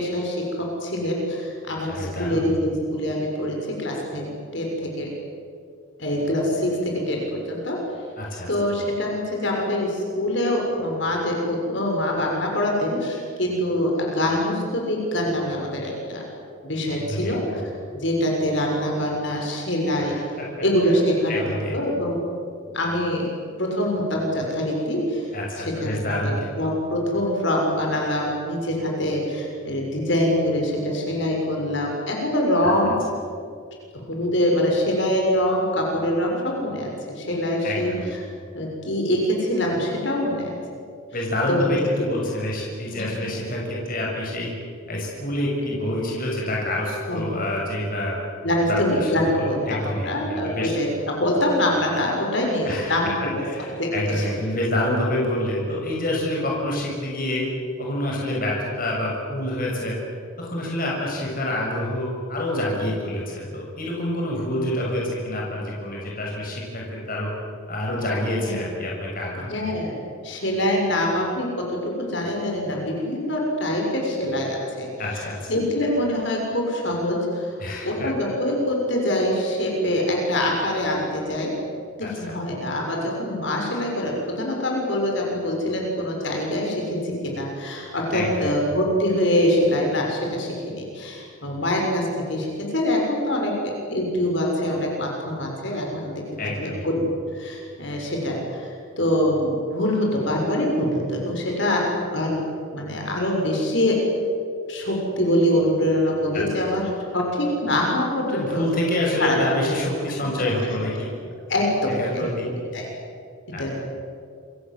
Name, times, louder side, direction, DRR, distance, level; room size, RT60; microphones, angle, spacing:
voice 1, 0.0-5.1 6.0-7.8 8.5-16.2 16.6-20.1 20.6-22.2 22.7-23.3 23.6-25.3 25.6-33.0 34.1-37.9 38.5-40.5 41.5-41.6 42.0-42.1 42.9-43.3 47.1-47.2 48.4-53.4 53.8-53.9 54.2-54.3 68.4-68.6 69.4-70.0 70.2-71.5 71.8-74.9 75.5-77.6 77.8-81.6 82.0-93.5 93.9-96.2 96.6-97.0 97.3-102.4 102.7-104.0 104.7-106.8 107.1-108.7 109.2-109.4 111.5-112.9 113.6-113.8, left 1 dB, 60° left, 0 dB, 6.6 m, -24 dB
voice 2, 1.9-2.4 8.2-8.5 16.9-17.6 20.0-20.5 21.3-21.8 25.3-26.5 37.6-38.1 41.1-44.5 44.9-48.2 48.7-50.7 52.6-52.9 53.2-57.5 57.8-60.0 60.4-67.3 67.7-69.5 75.0-75.5 77.6-78.1 82.0-82.1 88.1-88.5 96.4-96.9 106.3-106.4 108.3-111.1 111.9-112.5 113.5-113.6, left 1 dB, 45° left, -3 dB, 6.5 m, -27 dB
28.5 x 25.5 x 7.9 m, 2.3 s
head